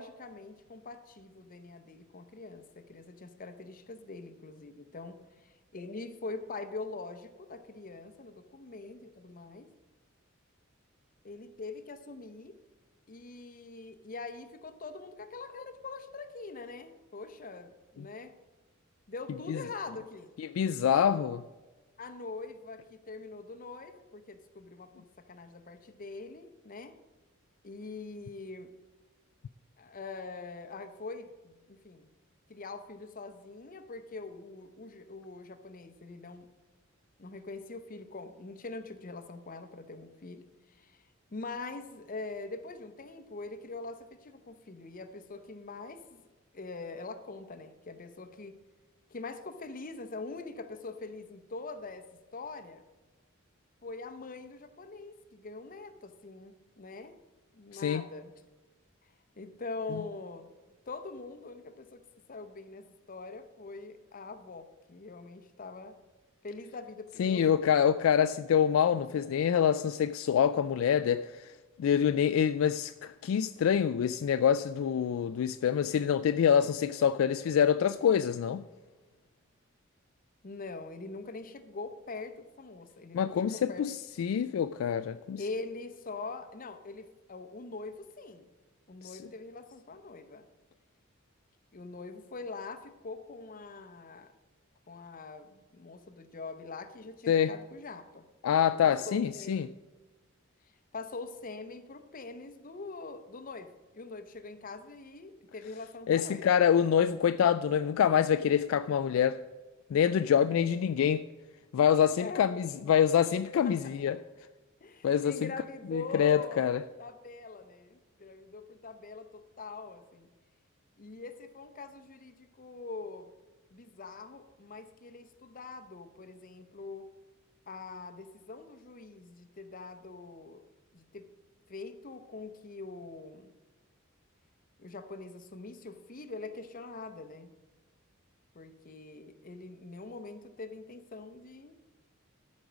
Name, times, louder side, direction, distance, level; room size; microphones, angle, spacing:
voice 1, 0.0-9.7 11.2-12.6 13.1-18.3 19.1-20.3 22.0-27.0 27.6-28.7 29.8-32.1 32.5-36.5 37.2-46.2 46.5-48.6 49.1-52.8 53.8-57.2 57.5-58.3 59.4-60.5 60.9-62.0 62.3-66.0 66.4-67.6 80.4-83.9 84.2-84.3 85.4-88.5 88.9-90.5 91.7-94.3 94.9-98.3 98.6-99.7 100.9-106.6 112.2-112.8 113.6-114.2 114.8-120.3 121.0-123.3 123.7-127.1 127.7-130.7 130.9-131.3 131.7-133.5 134.8-137.5 138.5-141.8, left 3 dB, 40° left, 0.7 m, -43 dB
voice 2, 20.4-21.4 57.7-58.0 67.2-71.3 71.8-78.6 83.1-85.4 97.3-97.5 98.4-99.7 106.1-109.4 109.9-111.2 111.7-114.2 115.0-115.4 115.9-116.8, left 8 dB, 70° left, 0.3 m, -26 dB
12.5 x 5.2 x 6.1 m
head